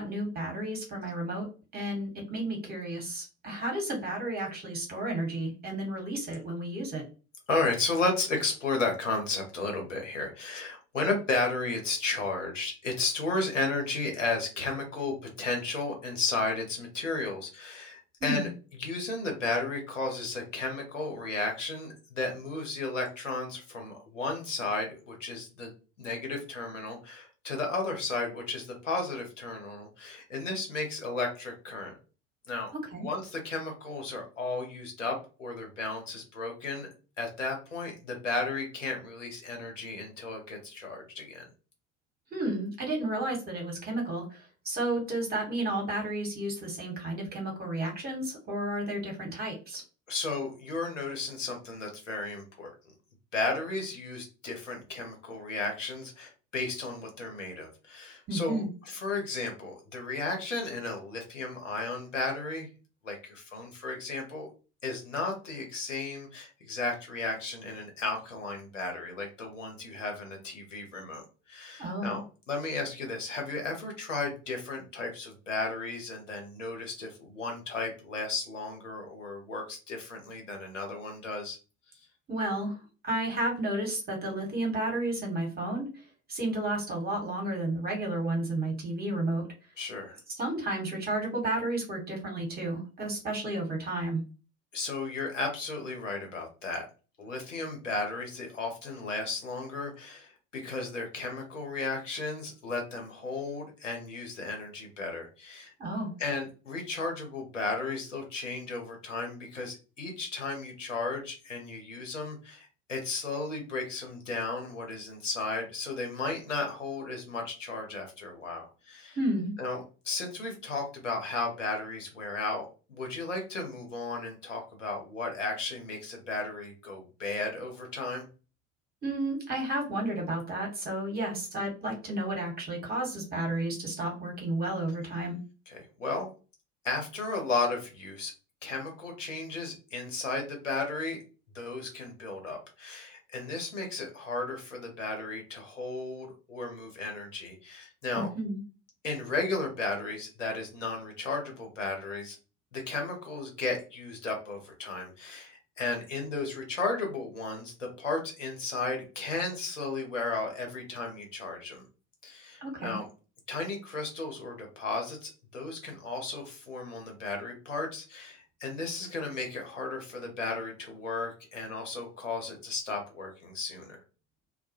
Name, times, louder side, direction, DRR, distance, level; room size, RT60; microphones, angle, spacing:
voice 1, 0.0-1.5 1.7-7.0 18.2-18.5 32.9-33.0 42.3-49.8 58.3-58.7 71.8-72.2 82.3-82.8 83.0-85.9 86.3-89.5 90.4-94.2 105.8-106.1 119.2-119.5 129.0-135.4 148.1-148.6 162.6-163.0, right 1 dB, 25° right, 1 dB, 1.1 m, -32 dB
voice 2, 7.5-25.7 26.0-31.9 32.5-32.7 33.0-36.9 37.2-41.4 50.1-52.7 53.3-62.7 63.0-64.5 64.8-71.2 71.5-72.2 72.5-81.6 89.8-90.2 94.7-96.9 97.2-105.7 106.2-119.2 119.6-128.3 135.7-136.3 136.8-138.3 138.6-141.2 141.5-148.3 149.0-152.4 152.7-161.8 162.2-163.1 163.5-174.0, left 3 dB, 85° left, 2 dB, 0.8 m, -34 dB
2.2 x 2.1 x 2.8 m, 0.34 s
figure-of-eight pair, 70°, 36 cm